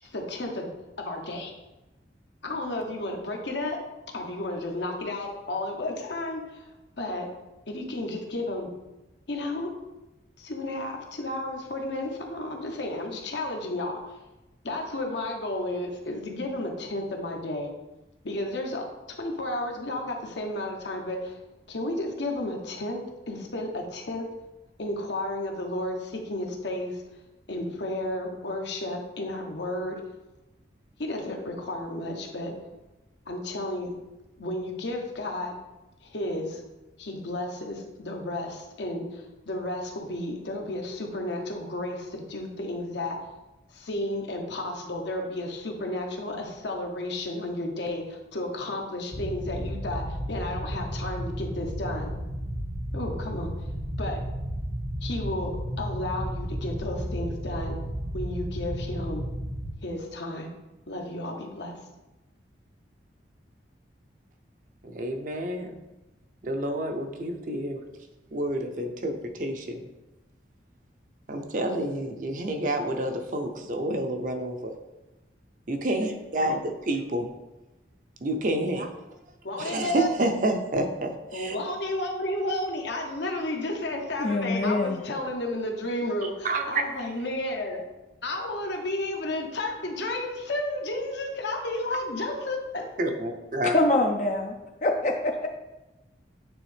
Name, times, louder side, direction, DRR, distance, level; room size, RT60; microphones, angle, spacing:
voice 1, 0.1-0.7 1.0-1.5 2.4-3.8 4.1-6.7 7.0-7.3 7.7-8.7 9.3-9.7 10.4-14.2 14.6-17.7 18.2-18.9 19.2-21.4 21.7-23.0 23.3-24.3 24.8-27.0 27.5-30.0 31.0-32.6 33.3-33.9 34.4-35.6 36.0-36.6 37.0-43.2 43.7-52.1 52.9-53.5 54.0-54.2 55.0-57.8 58.1-59.2 59.8-60.5 60.9-61.7 79.4-80.1 81.3-87.8 88.2-92.9, left 1 dB, 70° left, 2 dB, 1.0 m, -32 dB
cave echo, 49.1-59.7, equal, 70° right, 1.4 m, -33 dB
voice 2, 64.8-65.8 66.4-67.8 68.3-69.1 69.4-69.8 71.3-74.7 75.7-77.3 78.2-78.9 79.6-81.6 86.4-86.8 93.0-93.7, right 1 dB, 45° right, 4 dB, 0.6 m, -29 dB
voice 3, 84.2-85.0 93.6-94.6 94.8-95.5, left 2 dB, 40° left, 3 dB, 0.4 m, -24 dB
9.1 x 3.5 x 3.4 m, 1.0 s
head